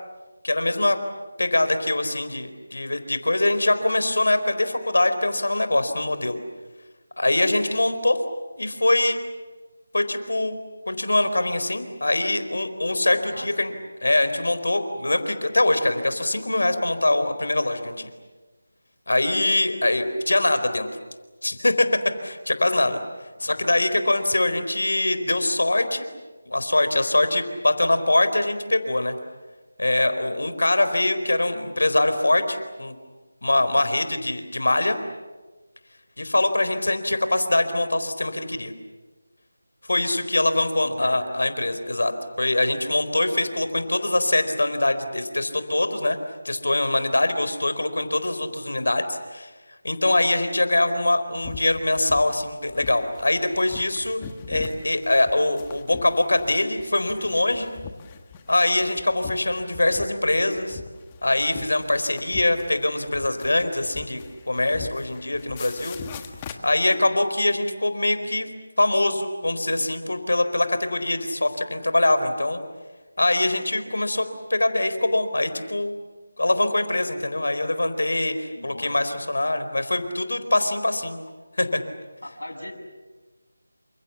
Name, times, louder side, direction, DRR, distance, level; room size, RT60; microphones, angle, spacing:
voice 1, 0.4-1.0 1.4-6.4 7.2-8.2 8.6-9.2 9.9-10.6 10.9-13.7 14.0-18.1 19.1-20.9 21.4-21.9 22.2-23.0 23.4-26.1 26.5-29.1 29.8-32.9 33.4-35.0 36.2-38.7 39.9-42.1 42.4-46.2 46.4-49.5 49.8-54.2 54.5-57.7 58.5-60.8 61.2-64.2 64.5-66.0 66.6-68.5 68.8-72.6 73.2-76.0 76.4-81.2 81.6-81.8, left 2 dB, 70° left, 10 dB, 4.3 m, -23 dB
voice 2, 23.4-23.8 40.8-41.2 43.7-43.8 78.5-78.9 82.2-82.8, left 1 dB, 90° left, 4 dB, 7.8 m, -39 dB
sound 1, 51.4-67.0, left 6 dB, 20° left, 1.5 m, -41 dB
29.5 x 27.5 x 7.3 m, 1.3 s
figure-of-eight pair, 165°, 0 cm